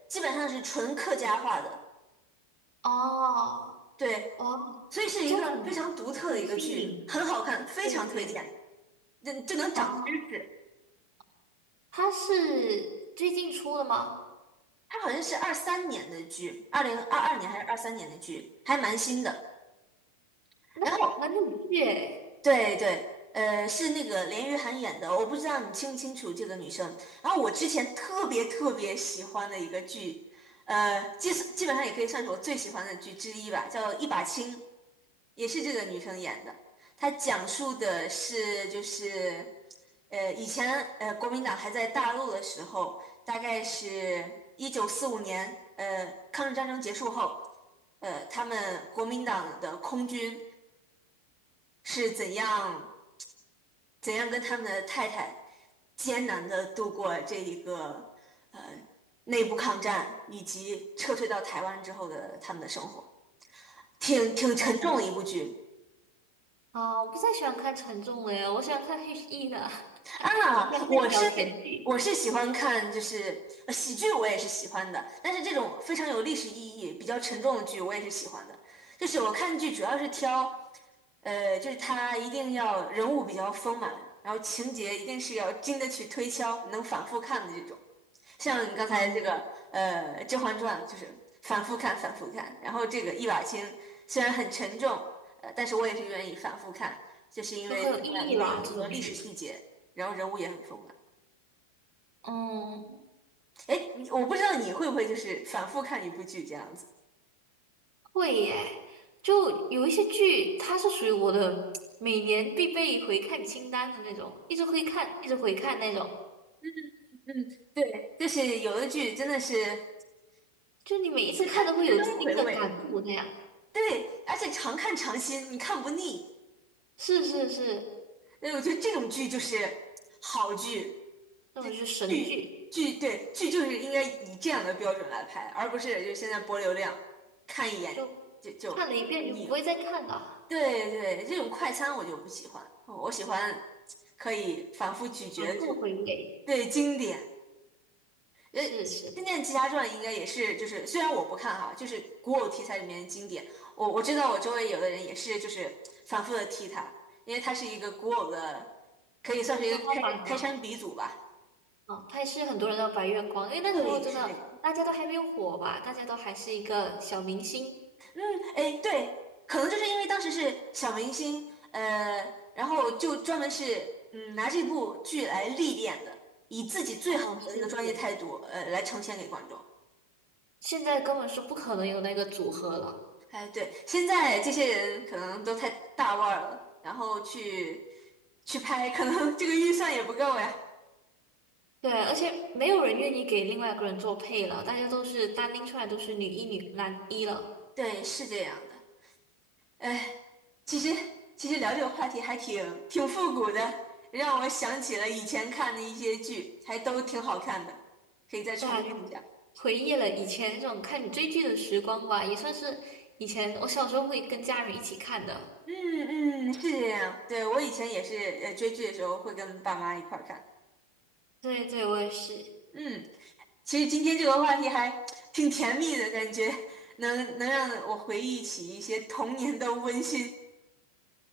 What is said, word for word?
基本上是纯客家话的。哦，对，哦，所以是一个非常独特的一个剧，很好看，非常推荐，就就能长知识。它是最近出的吗？它好像是二三年的剧，二零二二年还是二三年的剧，还蛮新的。然后蛮有趣诶。对对，呃，是那个连俞涵演的，我不知道你清不清楚这个女生。然后我之前特别特别喜欢的一个剧，呃，基基本上也可以算是我最喜欢的剧之一吧，叫《一把青》，也是这个女生演的。她讲述的是就是，呃，以前呃国民党还在大陆的时候，大概是一九四五年，呃，抗日战争结束后，呃，他们国民党的空军是怎样怎样跟他们的太太艰难的度过这一个呃内部抗战以及撤退到台湾之后的他们的生活，挺挺沉重的一部剧啊，我不太喜欢看沉重的呀，我喜欢看 H E 的啊。我是我是喜欢看就是喜剧，我也是喜欢的，但是这种非常有历史意义、比较沉重的剧，我也是喜欢的。就是我看剧主要是挑。呃，就是它一定要人物比较丰满，然后情节一定是要经得起推敲，能反复看的这种。像你刚才这个呃《甄嬛传》，就是反复看、反复看。然后这个《一把青》虽然很沉重，呃，但是我也是愿意反复看，就是因为有意义了，和历史细节，然后人物也很丰满。嗯，哎，我不知道你会不会就是反复看一部剧这样子？会耶。就有一些剧，它是属于我的每年必备回看清单的那种，一直回看，一直回看那种。嗯嗯，对，就是有的剧真的是，就你每一次看都会有新的感悟那样。对，而且常看常新，你看不腻。是是是，哎，我觉得这种剧就是好剧，这种是神剧。剧对剧就是应该以这样的标准来拍，而不是就现在播流量，看一眼。就就就看了一遍就不会再看了。对对，这种快餐我就不喜欢，我喜欢可以反复咀嚼的回味。对，经典。呃，《仙剑奇侠传》应该也是，就是虽然我不看哈，就是古偶题材里面的经典。我我知道我周围有的人也是，就是反复的提它，因为它是一个古偶的，可以算是一个开开山鼻祖吧。嗯，它也是很多人的白月光，因为那时候真的大家都还没有火吧，大家都还是一个小明星。嗯，哎，对，可能就是因为当时是小明星，呃，然后就专门是嗯拿这部剧来历练的，以自己最好的一个专业态度，呃，来呈现给观众。现在根本是不可能有那个组合了。哎，对，现在这些人可能都太大腕了，然后去去拍，可能这个预算也不够呀。对，而且没有人愿意给另外一个人做配了，大家都是单拎出来都是女一、女男一了。对，是这样的。哎，其实其实聊这个话题还挺挺复古的，让我想起了以前看的一些剧，还都挺好看的，可以再重温一下。回忆了以前那种看追剧的时光吧，也算是以前我小时候会跟家人一起看的。嗯嗯，是这样。对，我以前也是，呃，追剧的时候会跟爸妈一块看。对对，我也是。嗯，其实今天这个话题还挺甜蜜的感觉。能能让我回忆起一些童年的温馨。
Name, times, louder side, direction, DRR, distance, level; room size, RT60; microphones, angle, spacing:
voice 1, 0.1-1.8 4.0-4.3 4.9-8.5 9.2-10.5 14.9-19.4 20.8-21.2 22.4-23.1 23.3-34.6 35.4-36.6 37.0-39.5 40.1-44.3 44.6-47.4 48.0-50.4 51.8-52.9 54.0-55.4 56.0-58.1 58.5-58.8 59.3-63.0 63.5-65.5 70.1-71.5 71.9-80.6 81.2-87.8 88.3-91.2 91.4-95.1 95.4-97.0 97.3-97.9 98.1-99.6 100.0-100.9 103.6-106.8 116.6-116.9 117.3-119.8 121.4-122.6 123.7-126.2 128.4-129.8 130.2-130.9 131.6-131.7 132.1-132.3 132.7-137.0 137.5-138.0 138.4-138.8 139.2-139.5 140.5-143.6 144.2-145.7 146.5-147.3 148.5-156.9 157.3-158.7 159.2-161.2 163.7-164.4 168.0-169.1 169.5-171.4 171.7-176.2 176.5-179.6 183.3-187.8 188.5-190.6 197.8-198.8 199.8-200.2 200.7-201.1 201.4-203.8 204.1-207.8 208.3-209.2 215.7-220.4 222.7-223.3 223.7-230.3, right 4 dB, 15° right, 4 dB, 2.1 m, -32 dB
voice 2, 2.8-3.8 4.4-4.8 5.3-5.7 6.3-7.0 7.8-8.3 9.8-10.1 11.9-12.9 13.2-14.2 17.4-17.5 20.8-20.9 21.2-22.2 64.6-65.0 66.7-69.8 70.1-71.8 88.9-89.2 97.7-99.2 102.2-103.0 108.1-111.6 112.0-116.1 120.9-123.3 127.0-127.8 131.5-132.5 137.9-138.1 138.8-140.4 145.4-146.3 148.5-149.0 159.7-160.4 161.9-164.3 164.6-167.7 177.1-178.0 180.6-183.0 191.8-197.5 208.6-209.0 209.5-215.5 221.4-222.5, right 5 dB, 50° right, 9 dB, 4.9 m, -30 dB
29.5 x 16.5 x 9.9 m, 1.0 s
figure-of-eight pair, 90°, 0 cm